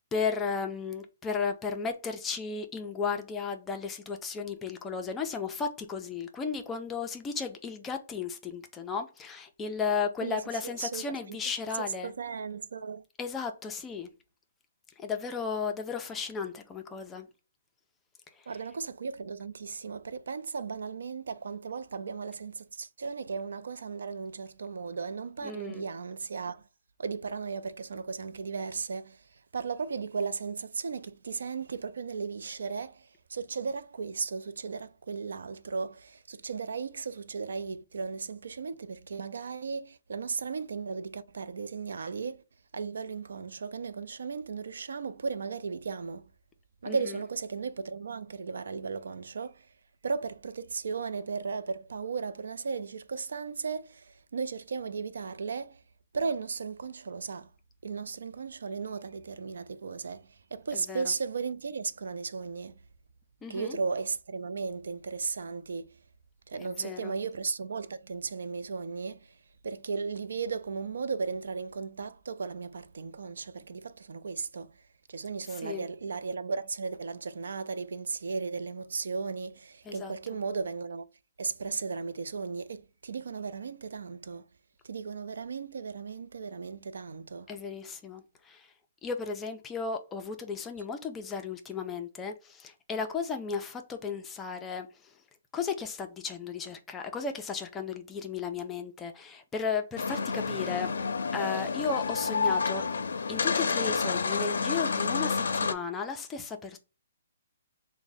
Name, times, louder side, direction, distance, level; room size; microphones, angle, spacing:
voice 1, 0.1-12.1 13.2-14.1 15.0-17.3 25.4-25.8 46.9-47.2 60.7-61.1 63.4-63.8 66.6-67.1 75.6-75.9 79.9-80.1 87.5-88.7 89.0-94.9 95.5-100.9 101.3-102.8 103.3-106.8, left 5 dB, 10° left, 0.3 m, -34 dB
voice 2, 10.2-11.4 11.7-13.0 18.5-26.7 27.0-42.4 42.7-46.3 46.8-49.7 50.0-55.8 56.1-57.5 57.8-62.8 63.5-65.9 66.5-69.4 69.6-74.7 75.1-81.1 81.4-84.4 84.8-87.5, right 5 dB, 80° right, 0.3 m, -36 dB
sound 1, 100.0-105.7, left 5 dB, 90° left, 0.4 m, -29 dB
3.6 x 2.0 x 3.9 m
hypercardioid pair, 175°, 0 cm